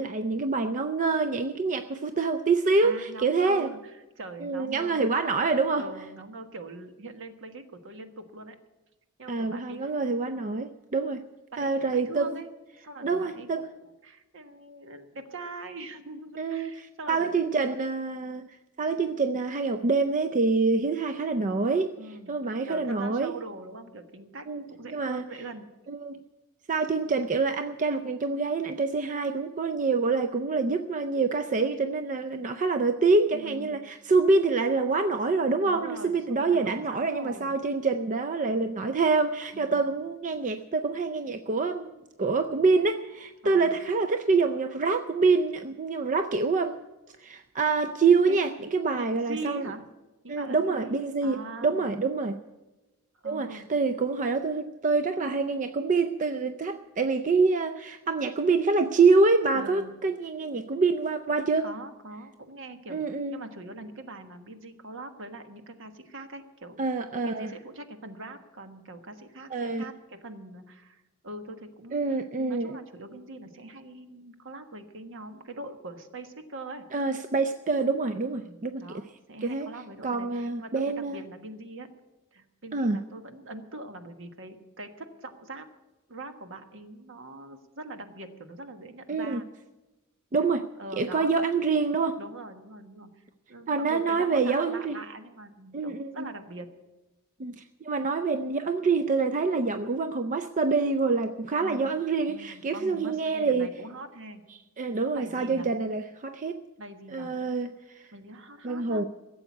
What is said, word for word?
Lại những cái bài ngâu ngơ, nhảy những cái nhạc của Foo một tí xíu, À, kiểu ngáo thế. ngơ. Trời, ngáo Ừm, ngáo ngơ ngơ thì thì quá nổi rồi, đúng hông? ừ, ngáo ngơ, kiểu, l hiện lên playlist của tôi liên tục luôn ấy. Nhưng mà, kiểu, Ờ, bạn thôi, ấy ngáo ngơ thì quá nổi, đúng rồi. bạn ấy, Ờ, kiểu, dễ rồi thương tôi ấy, xong là, kiểu, đúng rồi, bạn ấy tôi cũng, ừm, đẹp trai. Ừm, Xong rồi, sau cái kiểu chương trình, ờ, sau cái chương trình, ờ, "Hai Ngày Một Đêm" ấy thì Hiếu thứ Hai khá là nổi, Ừm, đúng hông? Bạn ấy khá kiểu, là tham gia nổi. show đồ, đúng không? Kiểu, tính cách Ừm, cũng dễ nhưng mà, thương, dễ gần. ừm, sau chương trình, kiểu là, "Anh Trai Vượt Ngàn Chông Gai" với lại "Anh Trai Say Hi" cũng có nhiều, gọi là, cũng là giúp, ơ, nhiều ca sĩ trở nên là là nổi khá là nổi tiếng, chẳng hạn như Ừm. là Soobin thì lại là quá nổi rồi, đúng Đúng hông? rồi, Soobin từ đó Soobin là giờ đã nổi nổi rồi sẵn nhưng mà sau rồi. chương trình đó lại là nổi thêm. Nhưng mà tôi Ừm. cũng nghe nhạc tôi cũng hay nghe nhạc của của của Bin á, tôi lại th Ờ. khá là thích cái dòng nhạc Rap của Bin, nh nhưng mà Rap kiểu, ơ, ờ, chill á nha, những cái bài, gọi là, Binz xong hả? Ý bạn ừm, là đúng rồi, Binz, à. đúng rồi, đúng rồi. Đúng rồi, Ờ. tôi thì cũng hồi đó tôi tôi rất là hay nghe nhạc của Bin, tôi thích tại vì cái, ơ, âm nhạc của Bin khá là chill ấy, bà có À. có nghe nghe nhạc của Bin qua qua chưa? Có, có, cũng nghe, kiểu Ừm, nhưng ừm. mà chủ yếu là những cái bài mà Binz collab với lại những cái ca sĩ khác ấy, kiểu, Ờ, ờ. Binz sẽ phụ trách cái phần Rap, còn, kiểu, ca sĩ khác sẽ Ờ. hát cái phần ờ, ừ, tôi thấy cũng Ừm, nói chung là ừm. chủ yếu Binz là sẽ hay collab với cái nhóm cái đội của Space Speaker ấy. Ờ, Space Speaker, đúng rồi, đúng rồi, Ừm, đúng rồi, kiểu đó, thế, sẽ kiểu hay thế. collab với đội đấy. Còn, ờ, Nhưng mà tôi thấy bên, đặc ơ biệt là Binz ấy, ờ. Binz là tôi vẫn ấn tượng là bởi vì cái cái chất giọng Rap Rap của bạn ấy nó rất là đặc biệt, kiểu, nó rất là dễ nhận Ừm, ra. đúng rồi, Ờ, kiểu, có đó. dấu ấn riêng, đúng hông? Đúng rồi, đúng rồi, đúng rồi. Ừm, Mà mặc nếu dù cái nói giọng về nó khá dấu là ấn lạ riêng lạ nhưng mà, ừm, kiểu, ừm, rất ừm. là đặc biệt. Ừm, nhưng mà nói về dấu ấn riêng tôi lại thấy là giọng của Quang Hùng Master D gọi là cũng khá là dấu Ờ, ấn riêng ấy, ừm, kiểu, Quang sau Hùng khi Master D nghe đợt thì này cũng hot ha. à, đúng rồi, Bài sau gì chương nhỉ? trình này là hot hit. Bài gì Ờ, nhỉ? Bài gì hot Quang hot á? Hùng.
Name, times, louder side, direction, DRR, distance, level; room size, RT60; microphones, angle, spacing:
voice 1, 0.0-3.7 4.4-5.8 9.3-11.2 11.6-12.4 13.0-13.6 16.4-18.5 18.8-21.9 22.3-23.3 24.5-24.6 24.9-25.2 25.9-26.2 26.7-41.9 42.2-46.8 47.2-49.7 50.3-52.4 53.2-61.7 62.9-63.4 66.8-67.5 69.5-69.9 71.9-72.8 76.9-78.8 79.4-79.7 80.0-81.2 82.7-83.0 89.1-89.4 90.3-90.6 91.0-92.2 93.7-95.0 95.7-96.1 97.4-103.7 104.8-106.6 107.1-108.1 108.6-109.0, right 4 dB, 35° right, 9 dB, 0.5 m, -26 dB
voice 2, 2.8-5.1 5.8-8.5 9.2-9.9 11.5-12.5 12.8-17.4 22.0-22.3 22.7-25.7 33.3-33.8 35.6-37.5 39.5-39.9 43.4-43.8 48.3-48.5 48.9-49.8 50.2-50.9 51.2-51.9 53.2-53.7 59.5-60.0 61.6-66.8 67.2-76.8 78.4-81.9 82.3-85.7 86.1-89.5 90.5-91.3 92.2-93.1 93.5-96.7 101.6-101.9 102.3-104.4 105.0-105.7 106.8-107.3 108.1-109.1, right 2 dB, 60° right, 7 dB, 1.4 m, -42 dB
16.0 x 7.9 x 9.5 m, 1.1 s
head